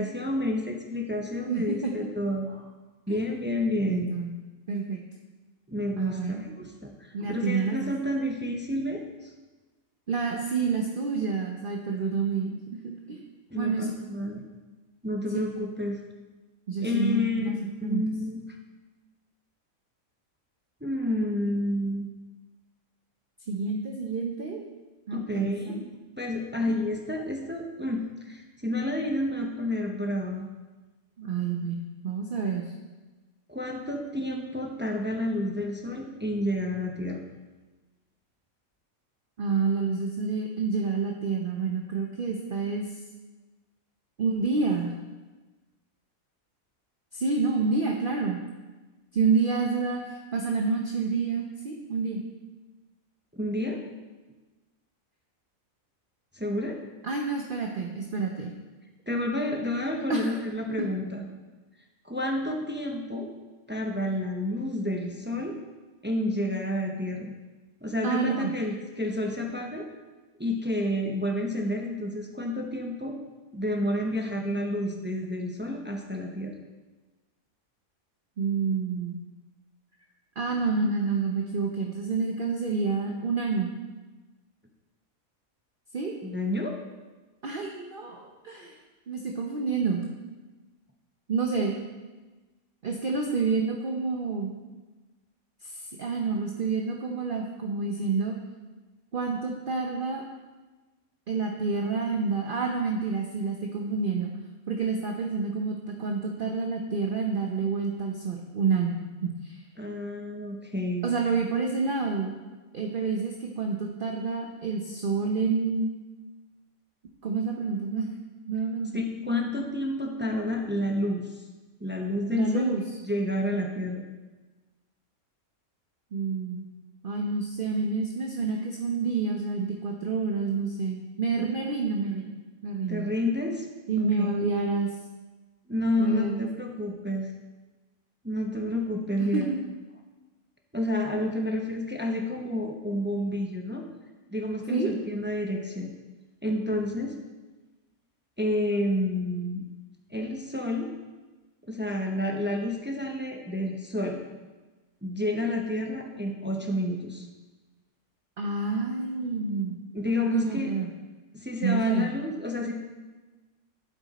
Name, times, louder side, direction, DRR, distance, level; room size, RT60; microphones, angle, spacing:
voice 1, 0.0-2.7 3.1-4.1 5.7-9.3 13.5-14.4 15.0-16.0 16.8-17.5 17.8-18.4 20.8-22.1 25.1-25.7 26.2-30.5 33.5-37.2 53.3-53.8 56.3-56.8 59.1-61.3 62.0-63.3 63.7-65.5 66.0-67.3 67.8-69.9 70.4-73.2 73.5-76.6 86.2-86.7 109.8-111.1 118.9-121.3 121.8-122.7 123.0-124.0 132.9-133.7 134.0-134.3 135.7-137.3 138.2-139.5 140.7-143.8 144.3-145.9 146.4-147.1 148.4-149.7 150.1-150.9 151.7-154.2 155.0-157.3 159.9-160.7 161.3-162.7, left 1 dB, 10° right, 1 dB, 0.6 m, -30 dB
voice 2, 1.5-2.1 3.1-3.2 3.8-4.3 4.7-5.0 6.0-6.5 7.1-7.9 10.1-13.2 13.5-13.9 16.7-18.0 23.5-24.7 25.1-25.9 31.2-32.7 39.4-42.9 44.2-44.9 47.1-48.4 49.1-52.2 57.0-58.5 60.1-60.3 68.0-68.5 78.4-79.2 80.4-83.7 85.9-86.1 87.4-88.7 89.1-90.1 91.3-91.8 92.8-94.5 95.6-98.3 99.1-100.2 101.3-104.3 104.7-109.6 111.0-112.3 112.7-115.9 117.2-118.1 118.5-119.0 122.3-122.8 126.1-126.6 127.0-132.3 132.6-133.1 133.9-134.9 136.0-136.4 139.2-139.6 144.7-144.9 158.4-159.8 160.2-160.9 161.6-162.1, right 4 dB, 45° right, 1 dB, 0.8 m, -28 dB
9.7 x 7.8 x 4.2 m, 1.2 s
omnidirectional pair, 1.5 m